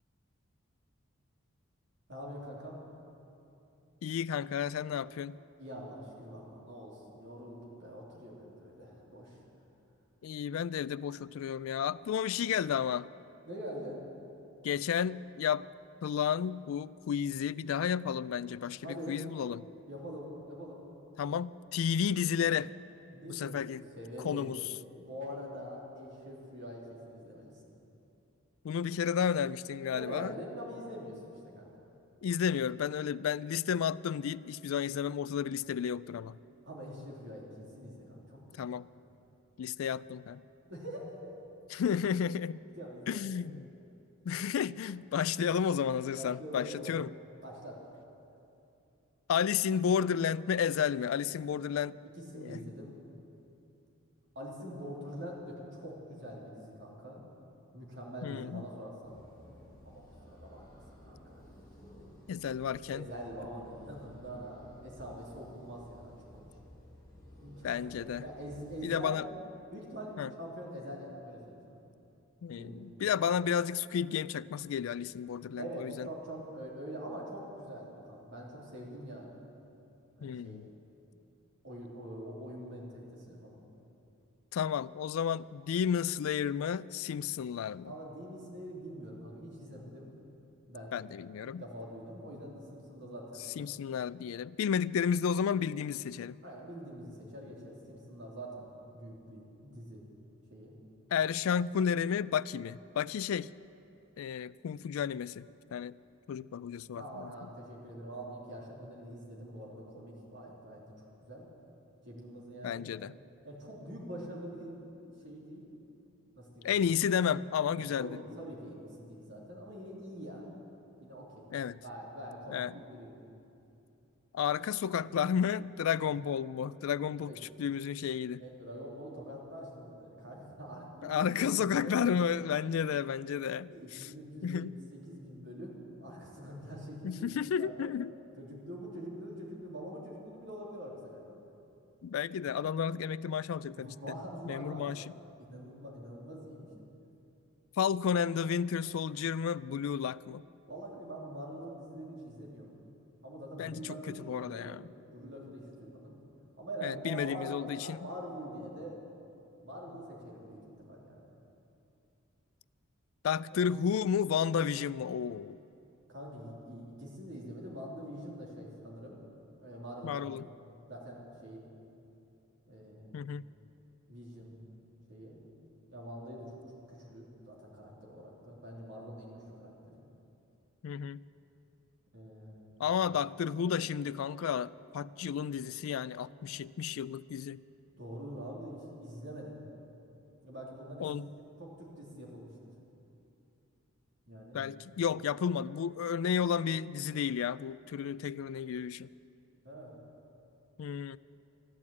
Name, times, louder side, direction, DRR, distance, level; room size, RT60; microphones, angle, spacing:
voice 1, 2.1-2.8 5.6-9.4 13.4-14.0 18.8-19.2 19.9-20.8 23.1-23.6 23.9-24.6 25.0-27.5 29.9-31.7 36.6-38.7 40.6-41.3 42.8-43.4 46.1-46.9 47.4-47.8 52.1-53.0 54.3-57.2 57.7-59.2 59.8-61.4 61.8-62.1 62.9-66.5 67.4-67.8 68.0-69.3 69.7-71.8 72.5-73.1 75.6-79.4 80.2-80.7 81.6-83.6 87.8-90.1 90.7-91.0 91.4-93.4 96.4-98.7 98.9-100.0 100.5-100.7 107.0-111.5 112.0-112.8 113.4-115.7 116.3-116.8 117.8-120.6 121.0-121.4 121.8-123.1 127.1-127.4 128.4-131.3 131.6-132.0 133.7-137.3 137.6-137.9 138.4-141.4 143.8-145.1 145.4-146.9 150.7-152.8 153.2-156.2 156.6-159.0 159.6-161.3 163.5-163.6 166.1-169.2 169.6-170.2 170.9-171.7 172.7-173.1 174.1-174.6 175.1-175.4 175.9-180.0 182.1-182.7 187.9-189.6 190.4-191.3 191.6-192.7 194.3-194.6 199.6-199.9, equal, 55° right, -3 dB, 3.2 m, -45 dB
voice 2, 4.0-5.4 10.2-13.1 14.6-15.7 16.0-19.7 21.2-22.7 23.3-23.8 24.2-24.6 28.6-30.3 32.2-36.4 38.6-38.9 39.6-40.4 41.7-42.6 43.1-43.6 44.2-47.1 49.3-52.0 52.4-52.6 58.2-58.7 62.3-63.1 67.6-68.2 68.8-69.3 70.2-70.3 72.4-76.1 80.2-80.7 84.5-87.9 90.9-91.6 93.6-96.4 101.1-103.5 104.2-105.9 106.3-107.5 112.6-113.1 116.6-118.2 121.5-121.8 122.5-122.7 124.3-128.4 131.0-134.1 134.4-134.8 137.0-138.1 142.0-143.9 144.5-145.0 147.8-150.4 153.6-154.9 156.8-158.0 163.2-165.6 170.0-170.5 173.1-173.5 180.8-181.2 182.8-187.6 191.0-191.3 194.5-199.1 200.8-201.2, left 8 dB, 80° left, 19 dB, 0.3 m, -32 dB
sound 1, 59.0-68.9, equal, 20° left, 3.2 m, -55 dB
13.5 x 12.0 x 8.4 m, 2.8 s
head